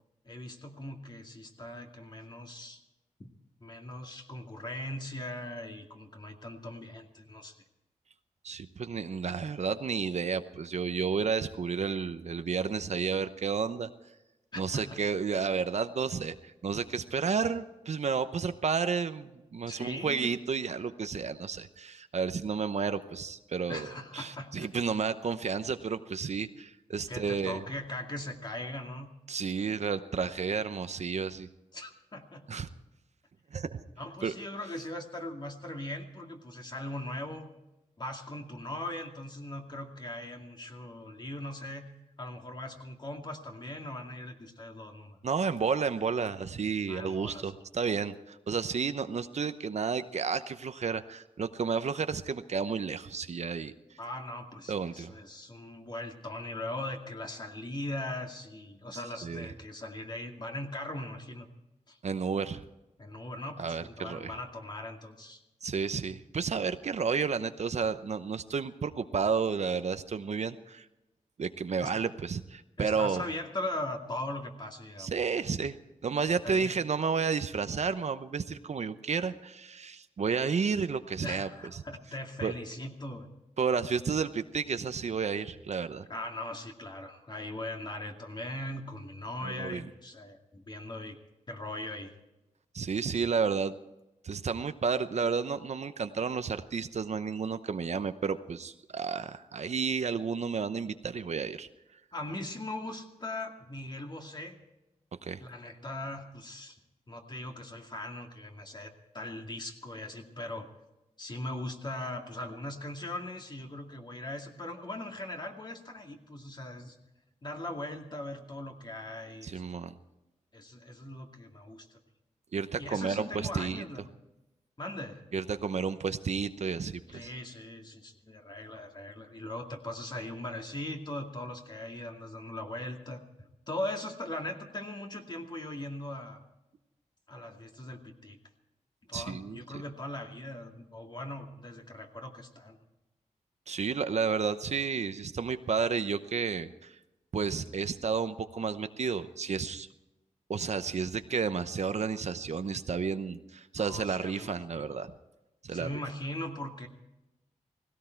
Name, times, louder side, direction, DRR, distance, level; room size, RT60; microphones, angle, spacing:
voice 1, 0.3-2.8 3.2-3.3 3.6-7.6 14.5-15.0 19.7-20.3 23.7-24.7 27.1-29.1 31.7-32.5 34.0-37.5 38.0-45.2 46.9-47.5 54.0-61.5 61.9-62.0 63.0-65.4 71.8-71.9 72.8-75.1 76.4-76.8 81.2-83.3 85.0-85.1 86.1-91.2 91.5-92.1 102.1-104.6 105.4-106.8 107.1-110.7 111.2-117.0 117.4-119.6 120.5-122.0 122.8-124.1 124.8-125.2 127.1-133.2 133.7-136.4 137.3-138.4 139.1-142.8 153.8-154.9 155.7-156.9, left 1 dB, 35° left, 3 dB, 2.3 m, -40 dB
voice 2, 8.4-13.9 14.6-27.6 29.3-31.5 32.5-32.7 33.5-33.8 34.2-34.3 45.2-53.7 54.7-55.1 59.2-59.5 62.0-62.6 63.6-64.3 65.6-70.9 71.4-73.2 75.0-75.8 76.0-81.8 82.4-82.5 83.6-86.1 89.4-89.8 92.7-93.7 94.2-101.7 105.2-105.4 119.4-119.9 122.5-123.8 125.3-127.3 139.1-139.6 143.7-147.0 147.3-149.9 150.5-155.1 155.6-155.9, right 5 dB, 60° right, 11 dB, 0.8 m, -31 dB
18.5 x 17.0 x 4.6 m, 0.97 s
wide cardioid pair, 95°, 13 cm